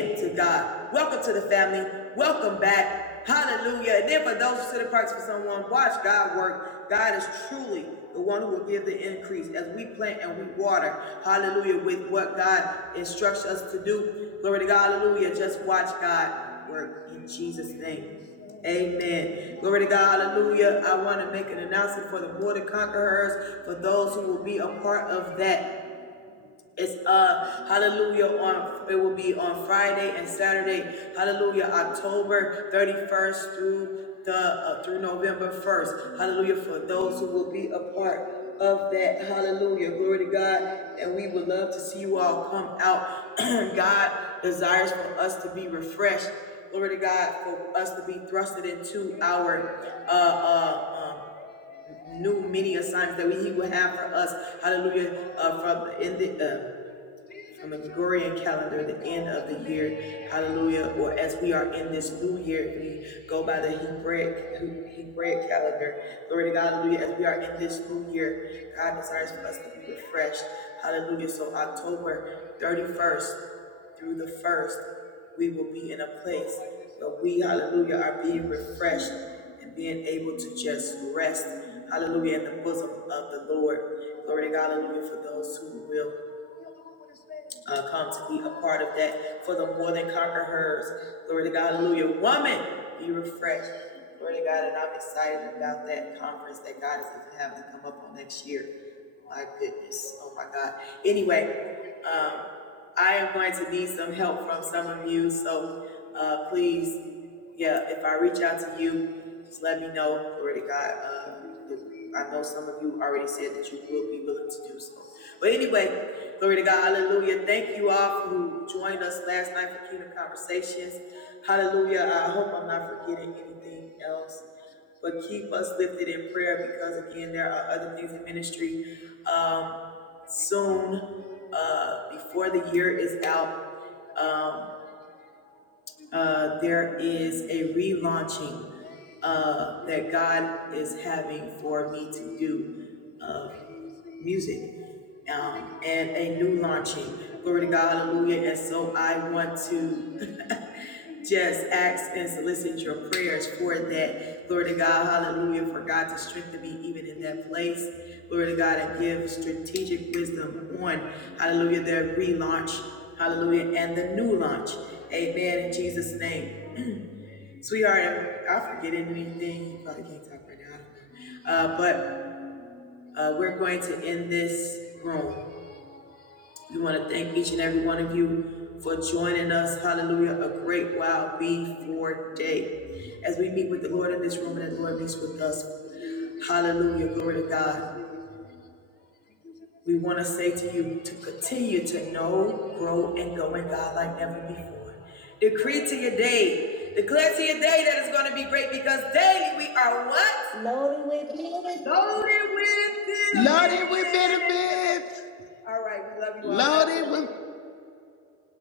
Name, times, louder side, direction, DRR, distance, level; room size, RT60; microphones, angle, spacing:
voice 1, 0.0-2.9 3.2-6.6 6.9-14.1 14.4-26.0 26.8-33.9 34.2-46.3 46.7-56.7 57.3-73.6 74.0-74.7 75.4-76.7 77.0-86.1 86.6-86.9 87.3-92.6 93.0-93.7 94.2-98.7 99.3-102.4 103.0-107.1 107.6-109.0 109.6-124.4 125.0-129.7 130.3-133.6 134.1-134.9 135.2-135.3 136.1-142.9 143.2-144.9 145.3-157.8 158.1-188.6 189.4-189.5 189.9-200.4 201.9-204.5 205.6-207.3, left 4 dB, 30° left, 4 dB, 3.1 m, -27 dB
voice 2, 200.5-202.3 202.7-203.3, equal, ahead, 4 dB, 1.7 m, -32 dB
voice 3, 203.3-205.2 206.4-207.3, left 10 dB, 65° left, 6 dB, 2.3 m, -23 dB
28.0 x 17.0 x 9.6 m, 2.4 s
cardioid pair, 110°, 32 cm